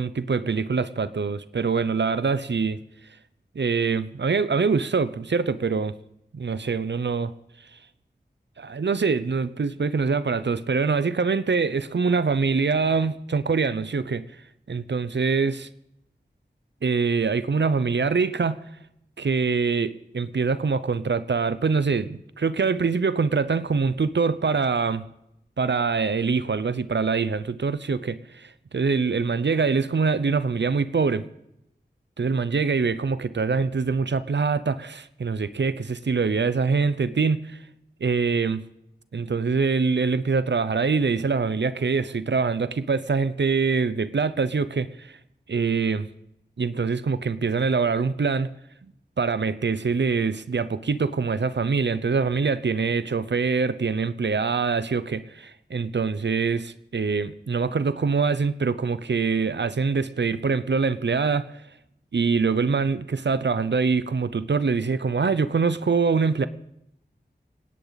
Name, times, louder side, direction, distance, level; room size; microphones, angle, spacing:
voice 1, 0.0-2.8 3.5-5.9 6.3-7.3 8.6-14.2 14.7-15.7 16.8-18.6 19.2-25.1 25.6-31.2 32.2-37.6 38.0-38.7 39.1-45.2 45.5-46.1 46.6-48.5 49.2-61.5 62.1-66.5, right 5 dB, 80° right, 0.7 m, -24 dB
27.0 x 10.5 x 4.1 m
wide cardioid pair, 60°, 18 cm